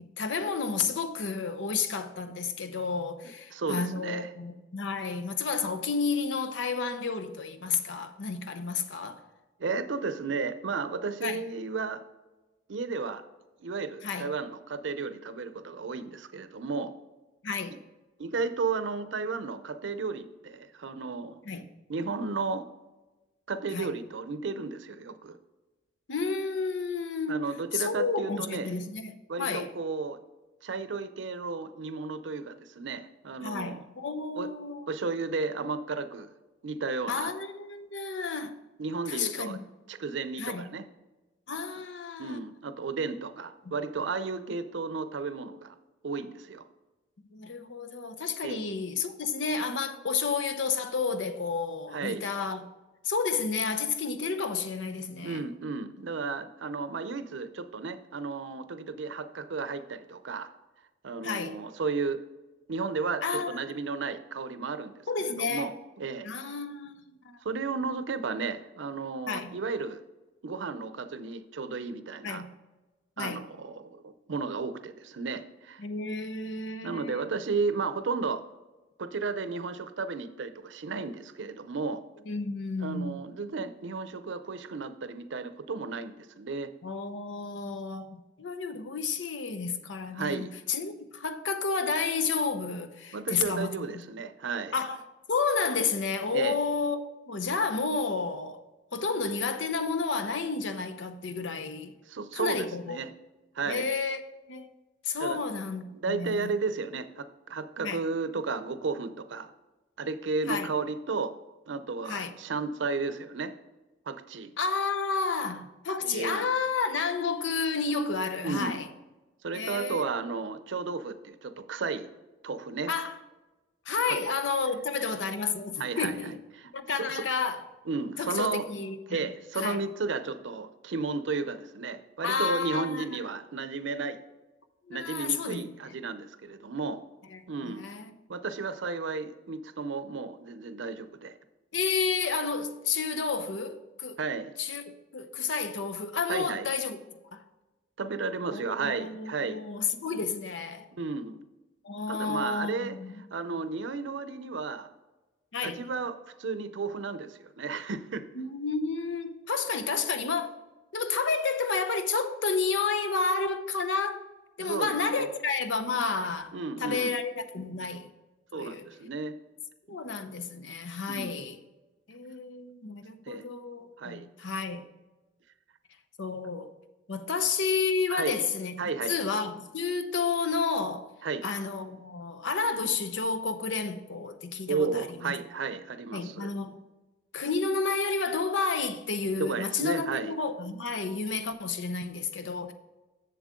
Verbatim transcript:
食べ物もすごく美味しかったんですけど、そうであの、すね。はい、松原さんお気に入りの台湾料理といいますか、何かありますか？えーとですね、まあはい、私は家ではいわゆる台はい、湾の家庭料理食べることが多いんですけれども、いはい、意外とあの台湾の家庭料理ってあのはい、日本の家庭はい。料理と似てるんですよ、よく。うーん、あのどちらかっていうそうかもしれないでとね、すね。割とはい、こう茶色い系の煮物というかですね、あはい。のお、おー、醤油で甘辛く煮たようあな、ー、日本でいうと確かに。筑前煮とはい。かね、うあん、あとおでんとか、割とああいう系統の食べ物が多いんですよ。なるほど。確かえに、そうですね。甘、お醤油と砂糖でこう、煮はい。た。そうですね。味付け似てるかもしれないですうんね。うん。だから、あの、まあ、唯一ちょっとね、あの、時々八角が入ったりとか、あの、はい。そういう、日本ではちょっと馴染ああ、みのない香りもあるんですけれそうですども、ね。ええあそれを除けばね、ああ、の、いはい。わゆるご飯のおかずにちょうどいいみたいな、はい。あの、はものが多くてですね。い。なのでへえ。私、まあ、ほとんどこちらで日本食食べに行ったりとかしないんですけれども、うん。あの、全然日本食が恋しくなったりみたいなこともないんですね。ああ、日本料理美味しいですからね。あの、はい。ちなみに八角は大丈夫ですか、私は大丈夫で松本さん？すね。はい。あ、そうなんですね。ええ。おー、じゃあもう、ほとんど苦手なものはないんじゃないかっていうぐらい、そ、そうでかなりすね。こう、はい。えー、だから、そうなんです大体あれね。ですよね。八八はい。角とか五香粉とか、あれ系のはい。香りと、あとははい。シャンツァイですよね。パクチああ、パクー。チー、あええ。あ、南国によくある。うん。はい。それとあとは、あえー、の、臭豆腐っていうちょっと臭い豆腐ね。あ、はい、あの、食べたことあります。はいはいはい。なかなそ、そ、かうん、そ特徴の、ええ、的。そのみっはい。つがちょっと鬼門というかですね、割と日本人にあは馴染めない、馴染みあ、にくそうですい味なんね。ですけれども、うん、え私は幸いみっつとももう全然大丈夫で、ー、えーあの、臭豆腐く、はい、臭、く臭い豆腐。あ、はいはい、もう大丈夫ですか？食べられますよ、はい、はい、おー、すごいですね。うん。ただまあ、あれ、おー、あの、匂いの割には、味はい。は普通に豆腐なんですよね。うーん、確かに確かに。まあ、でも食べててもやっぱりちょっと匂いはあるかな。でもそうまあ慣れちですね。ゃえばまうんあ食べらうん。れなくもないという。そうなんですね。そうなんですね。はうん。い。えー、なるほで、ど。はい、はい。そう。私ははい、ですね、はい、はい、実は中東の、はい。あの、アラブ首長国連邦って聞いたことあおお、ります？はい、はい、ありはい。あます。の、国の名前よりはドバイってドいう街バイですね。の名前はい。の方が、はい、有名かもしれないんですけど、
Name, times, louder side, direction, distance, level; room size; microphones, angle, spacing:
voice 1, 0.0-9.2 11.2-11.4 14.0-14.3 17.4-17.8 21.4-21.7 23.7-24.0 26.1-27.5 27.7-29.7 33.4-34.9 37.1-38.5 39.1-39.6 40.4-40.8 41.5-42.4 43.6-43.7 47.3-52.7 53.0-55.4 61.2-61.6 63.2-63.6 65.1-65.7 66.2-67.4 69.3-69.6 72.2-72.5 73.2-73.4 75.8-77.3 82.3-83.2 86.8-94.0 94.7-95.0 95.3-97.0 97.3-98.6 98.9-101.9 102.3-103.0 103.7-104.2 104.5-104.7 105.0-106.5 107.8-108.0 110.5-110.7 112.1-112.3 114.6-118.9 119.5-120.1 122.9-123.2 123.9-126.3 126.7-127.6 128.2-129.3 129.6-129.8 132.2-133.1 134.9-135.9 137.3-138.1 141.7-144.2 144.6-147.0 147.3-147.4 148.5-150.9 151.8-153.2 155.5-155.9 158.3-160.5 160.9-164.2 164.6-166.5 166.8-168.1 168.5-168.8 169.9-171.6 172.1-174.9 176.2-176.7 177.1-181.1 181.4-185.3 186.1-186.8 187.3-192.7, left 4 dB, 90° left, 0.7 m, -31 dB
voice 2, 3.5-4.3 9.6-12.0 12.7-13.2 13.6-16.9 18.2-21.4 21.9-22.7 23.5-25.4 27.3-28.7 29.3-30.2 30.6-33.8 34.3-34.5 34.9-36.3 36.6-37.3 38.8-39.6 39.9-40.9 42.2-45.8 46.0-46.6 48.4-48.6 51.9-52.3 55.2-60.5 61.0-62.2 62.7-65.0 65.4-66.3 67.4-70.0 70.4-72.4 73.2-75.8 76.8-78.4 79.0-82.0 82.8-86.7 90.2-90.5 93.1-94.7 96.3-96.6 102.1-103.1 103.6-103.9 105.2-105.4 105.9-109.5 110.0-111.3 111.7-113.5 114.1-114.5 116.0-116.5 118.4-118.8 119.4-122.1 122.4-122.9 124.1-124.2 125.8-126.1 126.6-126.7 127.0-127.2 127.9-128.7 129.1-134.2 134.9-137.0 137.5-137.8 138.3-141.3 144.2-144.5 146.3-146.7 148.0-149.6 150.9-151.4 152.1-153.0 153.3-154.9 155.6-158.3 164.6-165.3 166.5-167.2 168.5-169.3 169.9-170.0 171.1-171.3 173.3-173.4 174.0-174.3 178.1-178.4 178.8-179.2 181.2-181.4 184.7-186.5 189.4-190.3, right 4 dB, 85° right, 0.5 m, -33 dB
7.3 x 6.9 x 3.6 m
head